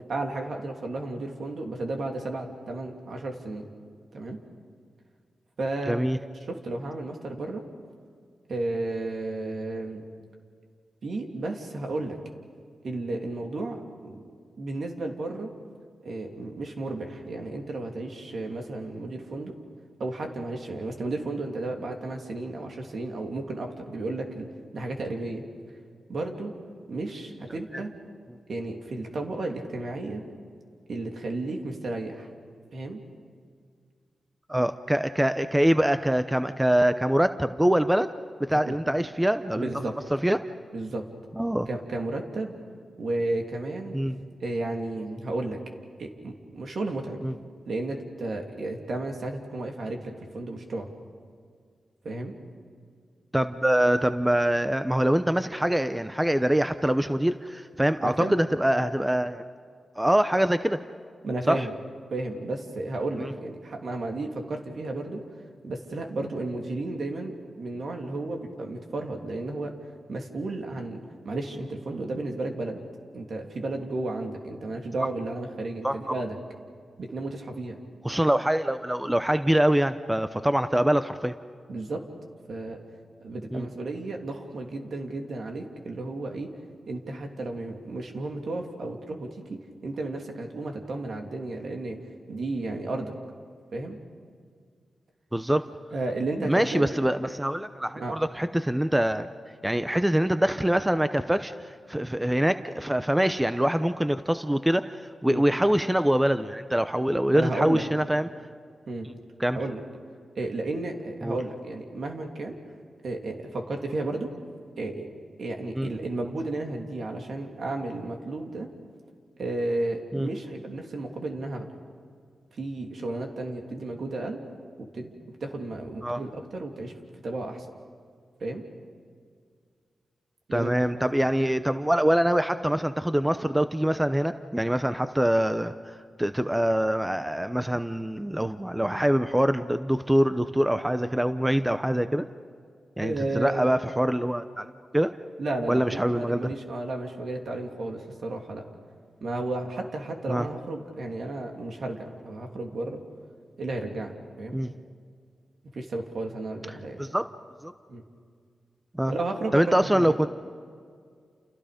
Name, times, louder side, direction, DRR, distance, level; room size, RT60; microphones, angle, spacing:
voice 1, 0.1-3.7 4.1-4.4 5.6-6.0 6.4-7.6 8.5-10.0 11.0-12.2 12.8-14.3 14.6-15.5 16.0-19.5 20.0-24.5 24.7-25.4 26.1-26.5 26.9-27.9 28.5-30.2 30.9-32.3 32.7-33.0 38.5-38.8 39.5-39.9 40.7-41.0 41.7-42.5 43.0-44.0 44.4-45.6 46.0-47.2 47.7-50.9 52.0-52.3 58.0-58.3 61.2-61.7 62.1-65.2 65.6-69.7 70.1-72.8 73.1-76.4 77.0-77.8 81.7-82.0 82.5-82.8 83.2-86.5 86.9-92.0 92.3-93.1 93.7-94.0 95.9-96.9 97.9-98.2 105.3-105.4 107.3-107.8 108.9-109.1 109.5-109.8 110.3-112.6 113.0-114.3 114.8-115.1 115.4-118.7 119.4-121.7 122.6-124.4 124.9-125.1 125.4-126.9 127.2-127.7 128.4-128.6 130.5-130.7 131.2-131.3 143.0-143.7 145.4-148.6 149.2-153.0 153.6-154.6 155.7-157.0 157.9-158.0 159.1-160.1, right 2 dB, 70° right, 2 dB, 3.0 m, -33 dB
voice 2, 5.9-6.2 34.5-38.1 38.4-39.7 40.2-40.4 41.4-41.7 43.9-44.1 47.2-47.3 53.3-59.4 60.0-60.8 61.5-61.6 75.8-75.9 78.0-81.3 83.5-83.7 95.3-95.7 96.4-99.3 99.6-108.3 109.4-109.6 111.2-111.4 115.8-115.9 120.1-120.3 126.0-126.2 130.5-142.3 143.0-145.1 145.7-146.5 150.3-150.5 154.5-154.7 157.0-157.3 157.6-157.7 159.0-159.1 159.5-160.3, right 1 dB, 10° right, 10 dB, 0.7 m, -24 dB
29.5 x 29.0 x 5.2 m, 2.1 s
cardioid pair, 80°, 0 cm